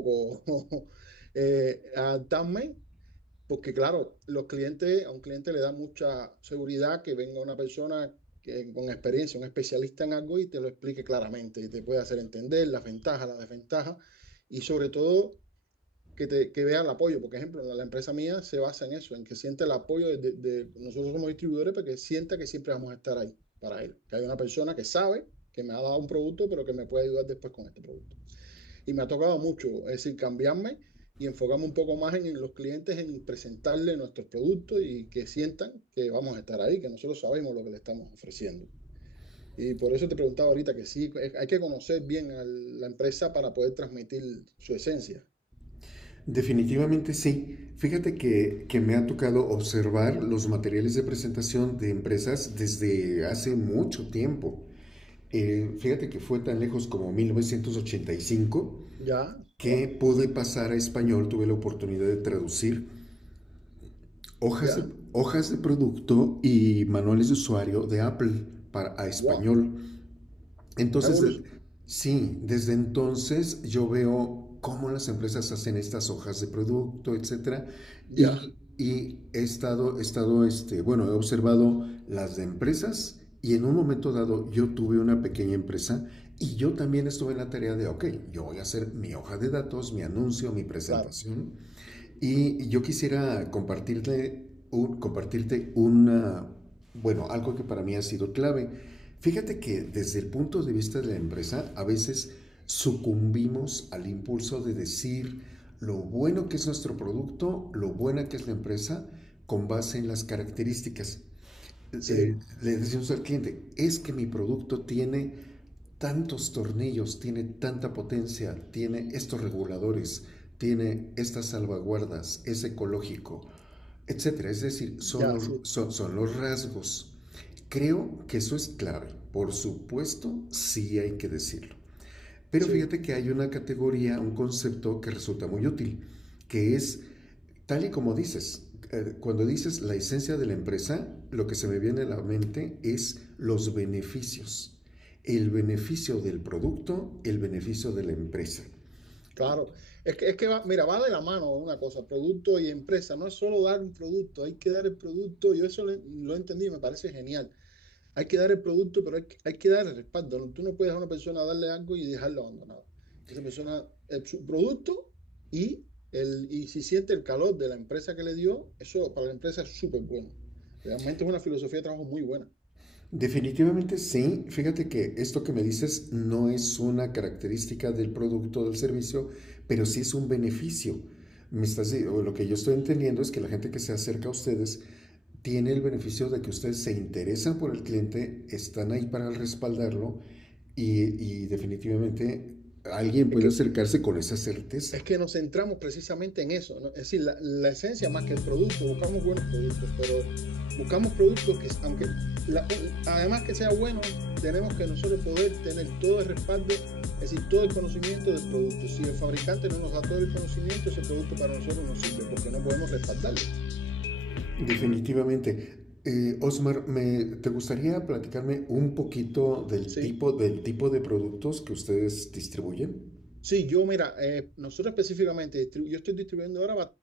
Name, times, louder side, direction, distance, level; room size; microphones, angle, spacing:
voice 1, 0.0-2.7 3.5-8.1 8.5-14.0 14.5-15.3 16.2-23.3 23.6-25.2 25.6-28.0 28.5-30.8 31.2-38.7 39.6-45.2 59.0-59.8 64.5-64.9 69.2-69.4 71.0-71.3 78.1-78.4 90.9-91.1 112.0-112.3 125.0-125.6 132.7-132.9 149.4-157.5 158.2-162.8 163.3-165.0 165.5-165.8 166.1-170.3 170.8-172.5 193.4-193.5 194.9-200.3 200.8-202.2 202.5-204.1 204.4-206.9 207.2-213.5 220.0-220.1 223.4-226.9, right 3 dB, 55° right, 0.7 m, -29 dB
voice 2, 45.8-59.0 59.6-63.1 64.4-70.1 70.8-71.4 71.9-78.5 78.8-115.6 116.0-123.6 124.1-136.1 136.5-137.1 137.7-144.7 145.2-148.7 171.0-171.1 173.1-185.1 185.4-190.5 190.8-195.1 214.6-223.3, equal, ahead, 0.3 m, -29 dB
sound 1, 198.0-215.0, left 5 dB, 90° left, 0.5 m, -32 dB
8.4 x 3.1 x 4.0 m
head